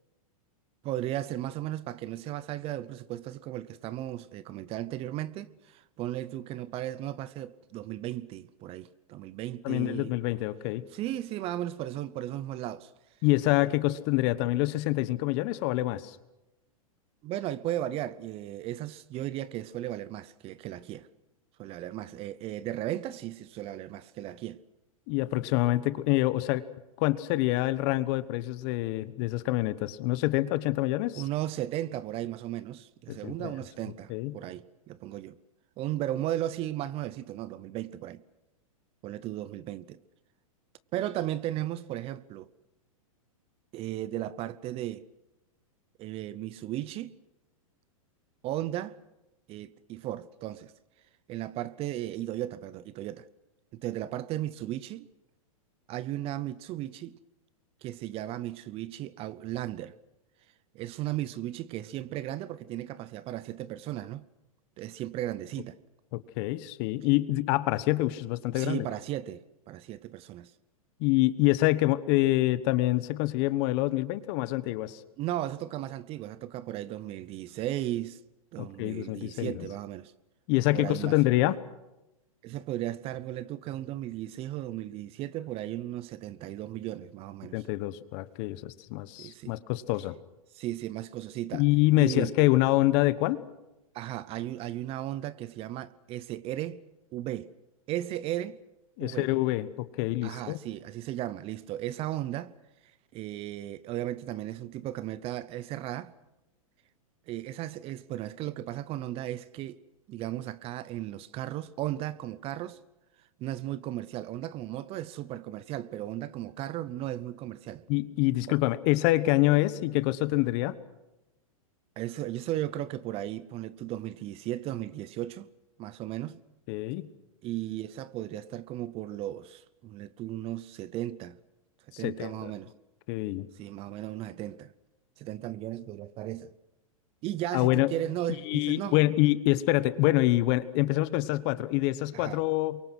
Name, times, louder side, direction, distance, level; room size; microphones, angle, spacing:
voice 1, 0.8-10.1 10.9-12.9 17.2-21.1 21.6-24.6 31.2-35.4 35.8-38.2 39.0-40.0 40.9-42.5 43.7-45.1 46.0-47.1 48.4-49.0 49.5-50.7 51.3-53.3 53.7-55.1 55.9-57.2 57.8-60.0 60.7-64.2 64.8-65.8 68.5-70.5 75.2-78.2 78.5-80.1 80.7-81.2 82.4-87.6 89.2-89.6 90.5-91.6 92.0-92.3 93.9-96.8 97.1-97.5 97.9-98.6 99.0-99.3 100.2-102.5 103.1-106.1 107.3-109.8 110.1-112.8 113.4-117.8 122.0-125.5 125.8-126.4 127.4-131.4 132.0-132.7 133.6-134.7 135.2-136.5 137.2-139.0 142.1-142.4, right 13 dB, 30° right, 0.8 m, -35 dB
voice 2, 9.6-10.8 13.2-16.2 25.1-26.6 27.0-31.2 33.1-33.5 34.1-34.4 66.1-68.9 71.0-75.0 78.6-79.6 80.5-81.5 87.5-90.1 91.5-93.4 99.0-100.6 117.9-120.8 126.7-127.1 131.9-132.5 133.1-133.5 137.5-137.9 138.5-142.8, left 18 dB, 45° left, 1.2 m, -26 dB
28.0 x 23.5 x 6.3 m
hypercardioid pair, 130°, 18 cm